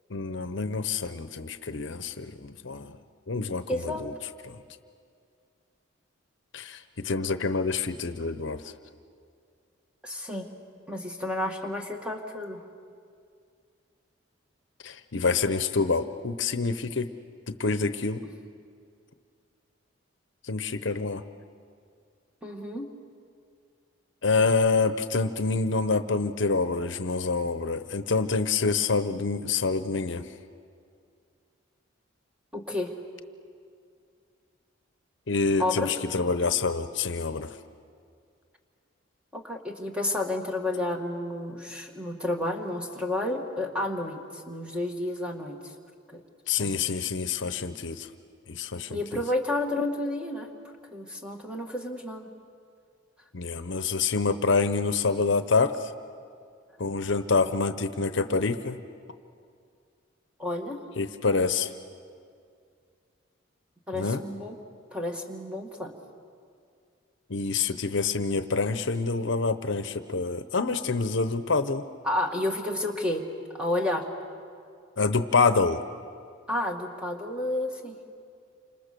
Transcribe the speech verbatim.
Não, mas não sei, não temos crianças, vamos lá. Vamos lá como Exato. adultos, pronto. E temos a queimar as fitas de aborto. Sim, mas isso também não acho que não vai ser tarde tudo. E vai ser em Setúbal. O que significa que depois daquilo vamos ficar lá. Uhum. Ah, portanto, domingo não dá para meter obras, mãos à obra. Então tem que ser sábado, sábado de manhã. O quê? E Obra? temos que ir trabalhar sábado sem obra. Ok, eu tinha pensado em trabalhar nos, no trabalho, no nosso trabalho, eh, à noite, nos dois dias à noite. Porque, Sim, pronto. sim, sim, isso faz sentido. Isso faz E sentido. aproveitar durante o dia, não é? Porque senão também não fazemos nada. Yeah, mas assim uma prainha no sábado à tarde, com um jantar romântico na Caparica, Olha, o que é que te parece? Hã? parece-me bom, parece-me um bom plano. E se eu tivesse a minha prancha, ainda levava a prancha para. Ah, mas temos a do paddle. Ah, e eu fico a fazer o quê? A olhar. A do paddle. Ah, do paddle, sim.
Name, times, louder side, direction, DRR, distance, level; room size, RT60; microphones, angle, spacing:
voice 1, 0.1-3.0 3.3-4.1 4.4-4.6 6.5-8.6 14.8-17.1 17.5-18.2 20.5-21.2 24.2-30.2 35.3-37.5 46.5-48.1 48.5-49.2 53.3-55.9 56.8-58.8 61.0-61.7 63.9-64.2 67.3-71.8 75.0-75.8, left 4 dB, 60° left, 11 dB, 0.8 m, -27 dB
voice 2, 3.7-4.1 10.0-10.5 10.9-12.6 22.4-22.9 32.5-32.9 35.6-35.9 39.3-45.7 46.1-46.2 46.6-47.0 48.9-50.5 50.9-52.3 60.4-60.8 63.9-64.6 64.9-65.9 72.0-73.3 73.5-74.1 76.5-78.0, left 1 dB, 5° right, 2 dB, 1.9 m, -31 dB
29.0 x 26.5 x 6.8 m, 2.3 s
head